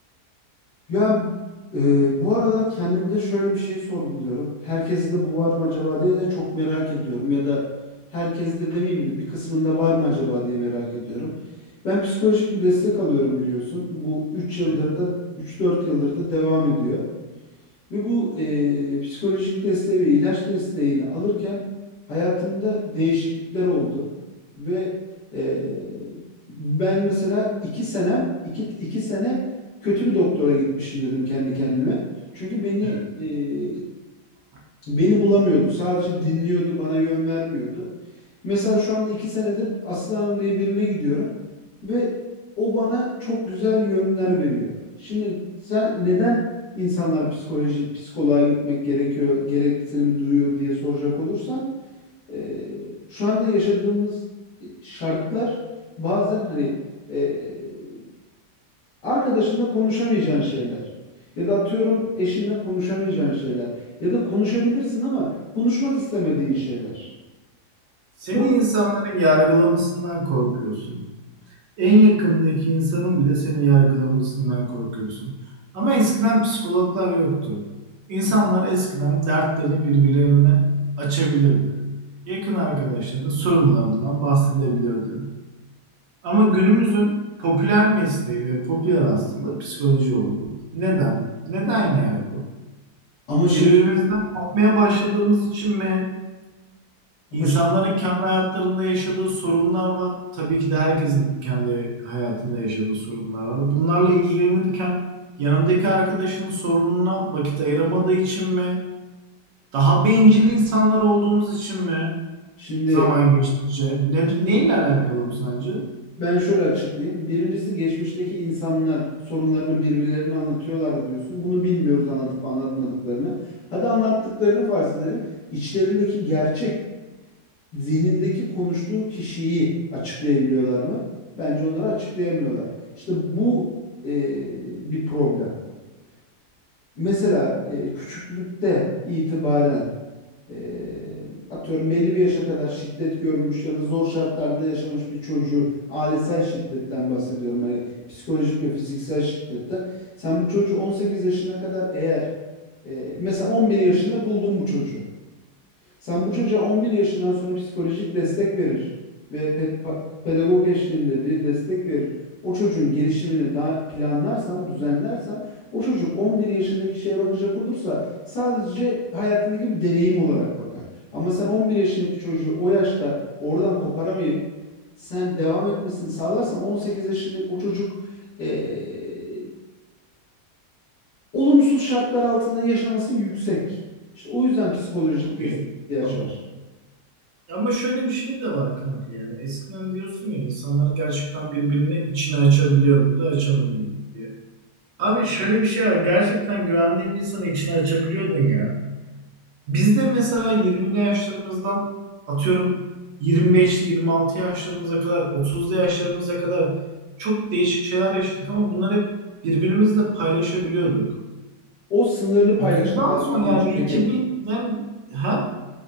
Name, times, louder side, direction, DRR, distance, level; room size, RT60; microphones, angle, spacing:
voice 1, 0.9-1.3 1.7-7.7 8.1-11.3 11.8-17.1 17.9-21.6 22.1-24.1 24.6-24.9 25.3-26.2 26.5-29.4 29.8-32.0 32.3-33.9 34.9-37.9 38.4-41.3 41.8-42.1 42.6-46.4 46.8-51.7 52.3-54.2 54.6-55.6 56.0-56.7 57.1-58.0 59.0-60.8 61.4-63.7 64.0-67.1 68.3-68.5 93.3-93.7 97.3-97.6 112.6-113.1 114.4-114.6 116.2-123.4 123.7-126.8 127.7-131.0 131.4-132.7 133.0-133.7 134.0-135.5 137.0-139.9 140.5-149.9 150.2-152.3 152.8-155.0 156.0-158.9 159.3-160.0 160.2-162.1 162.4-165.4 165.7-170.8 171.1-174.4 175.0-177.9 178.4-179.5 181.3-183.8 184.2-185.5 185.9-186.4 211.9-214.0, left 1 dB, 90° left, -12 dB, 1.8 m, -23 dB
voice 2, 68.2-71.0 71.8-75.4 75.7-77.6 78.1-81.8 82.3-85.4 86.2-92.4 93.5-96.2 97.3-105.0 105.4-108.9 109.7-112.2 112.9-115.9 185.4-185.7 186.0-186.3 187.5-194.3 195.0-198.8 199.7-201.8 202.3-202.8 203.2-206.8 207.2-209.1 209.4-211.1 212.6-215.5, right 2 dB, 85° right, -4 dB, 1.3 m, -21 dB
4.6 x 2.2 x 2.5 m, 1.2 s
omnidirectional pair, 1.8 m